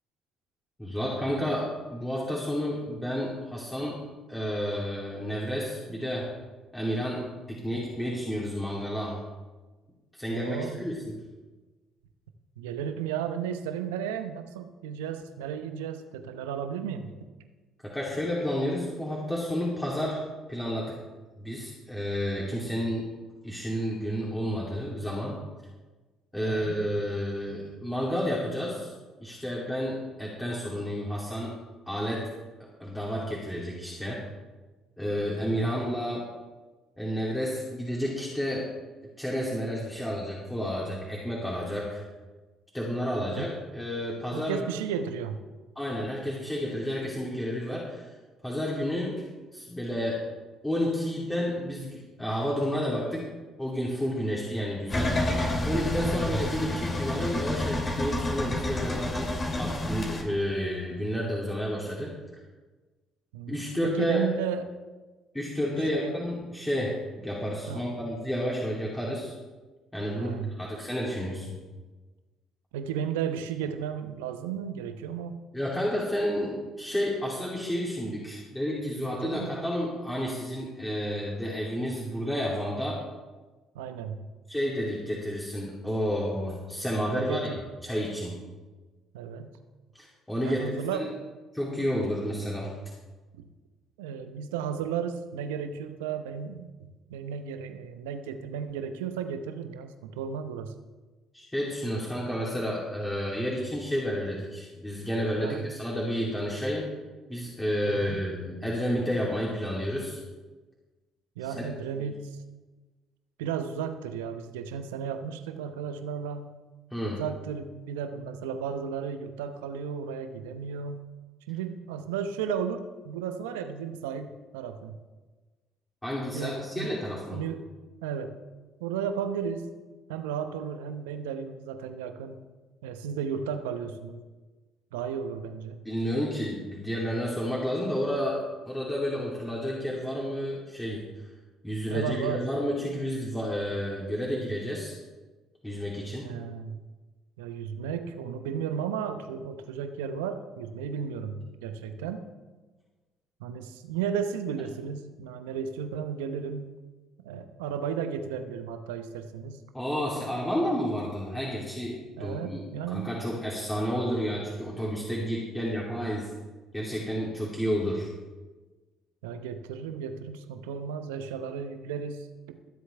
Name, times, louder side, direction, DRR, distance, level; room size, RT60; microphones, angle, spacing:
voice 1, 0.8-4.0 4.3-6.3 6.7-9.2 10.1-11.2 17.8-20.2 20.5-20.9 21.4-23.1 23.4-25.4 26.3-28.9 29.2-31.5 31.9-32.3 32.8-34.2 35.0-36.2 37.0-38.7 39.2-42.0 42.7-44.6 45.7-48.1 48.4-49.2 49.5-50.2 50.6-53.3 53.6-55.3 55.6-59.3 59.6-62.1 63.5-64.2 65.3-69.3 69.9-70.3 70.6-71.6 75.5-83.0 84.5-87.5 87.8-88.4 89.9-91.1 91.5-92.7 101.3-106.9 107.3-110.2 111.4-111.6 112.0-112.1 116.9-117.2 126.0-127.4 135.8-141.0 141.6-144.9 145.6-146.3 159.7-162.6 162.9-166.3 166.7-168.1, equal, 10° left, -5 dB, 3.0 m, -31 dB
voice 2, 10.3-10.8 12.6-17.3 26.4-27.0 27.8-27.9 35.5-35.9 43.3-43.5 44.3-45.4 56.1-56.4 63.3-63.5 63.8-64.6 65.7-66.1 67.7-67.8 70.1-70.5 72.7-75.4 79.1-79.7 83.7-84.3 87.1-87.6 89.1-89.5 90.4-91.0 93.4-93.5 94.0-96.7 97.1-100.7 105.4-105.6 107.9-108.2 111.4-112.4 113.4-116.5 117.0-121.0 121.5-124.9 126.3-126.9 127.3-127.7 128.0-128.3 128.8-129.7 130.1-132.4 132.8-134.2 134.9-135.8 141.9-142.5 146.2-146.8 147.4-152.2 153.4-156.7 157.2-159.6 162.2-163.1 169.2-172.6, right 7 dB, 80° right, 8 dB, 0.8 m, -34 dB
sound 1, 54.9-60.2, left 1 dB, 35° left, 2.9 m, -29 dB
22.5 x 7.9 x 3.4 m, 1.3 s
hypercardioid pair, 50°, 0 cm